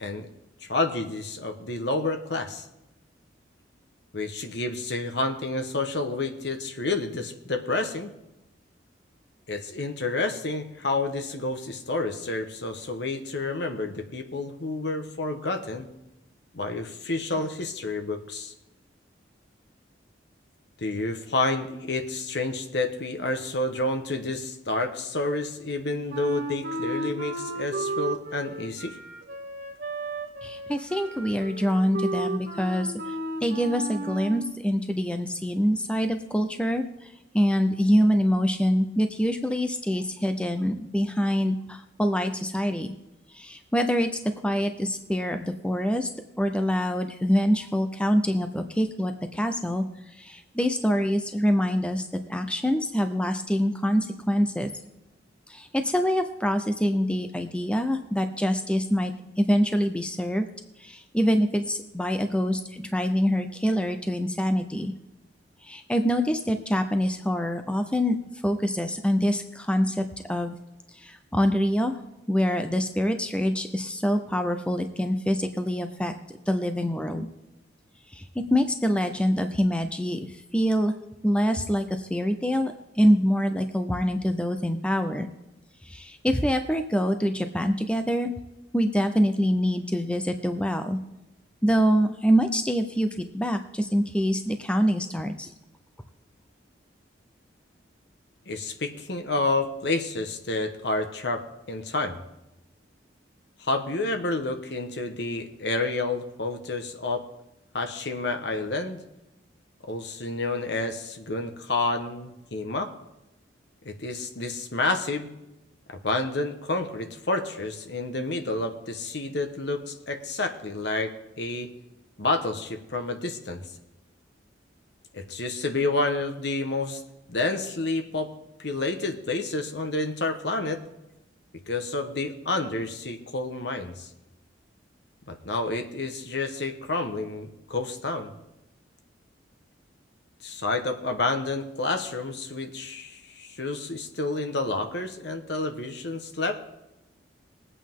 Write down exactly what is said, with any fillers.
and tragedies of the lower class, which gives the haunting a social weight it's really dis- depressing. It's interesting how this ghost story serves as a way to remember the people who were forgotten by official history books. Do you find it strange that we are so drawn to these dark stories even though they clearly makes us feel uneasy? I think we are drawn to them because they give us a glimpse into the unseen side of culture and human emotion that usually stays hidden behind polite society. Whether it's the quiet despair of the forest or the loud, vengeful counting of Okeko at the castle, these stories remind us that actions have lasting consequences. It's a way of processing the idea that justice might eventually be served, even if it's by a ghost driving her killer to insanity. I've noticed that Japanese horror often focuses on this concept of onryo, where the spirit's rage is so powerful it can physically affect the living world. It makes the legend of Himeji feel less like a fairy tale and more like a warning to those in power. If we ever go to Japan together, we definitely need to visit the well. Though I might stay a few feet back just in case the counting starts. Speaking of places that are trapped in time, have you ever looked into the aerial photos of Hashima Island, also known as Gunkan Hima? It is this massive, abandoned concrete fortress in the middle of the sea that looks exactly like a battleship from a distance. It used to be one of the most densely populated places on the entire planet because of the undersea coal mines. But now it is just a crumbling ghost town. Site of abandoned classrooms with shoes still in the lockers and televisions left.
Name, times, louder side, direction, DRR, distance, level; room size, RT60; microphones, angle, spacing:
voice 1, 0.6-2.7 4.1-8.1 9.5-15.9 16.5-18.5 20.8-29.0 98.5-102.2 103.6-107.2 107.7-109.0 109.8-112.9 113.8-115.3 115.9-121.7 122.2-123.7 125.1-127.0 127.3-128.3 128.6-130.8 131.5-134.1 135.3-138.3 140.4-146.6, left 2 dB, 65° left, 6 dB, 1.2 m, -29 dB
Wind instrument woodwind instrument, 26.1-34.5, right 2 dB, 55° right, 1.5 m, -34 dB
voice 2, 30.4-33.2 33.4-43.0 43.3-44.1 44.4-46.1 46.4-54.7 55.5-59.1 59.4-60.5 60.8-64.9 65.6-68.2 68.4-70.6 70.9-71.9 72.3-76.1 76.5-77.3 78.1-80.9 81.2-85.3 85.8-88.3 88.7-91.0 91.6-95.5, equal, 5° left, 7 dB, 0.5 m, -25 dB
21.0 x 8.3 x 3.7 m, 0.94 s
head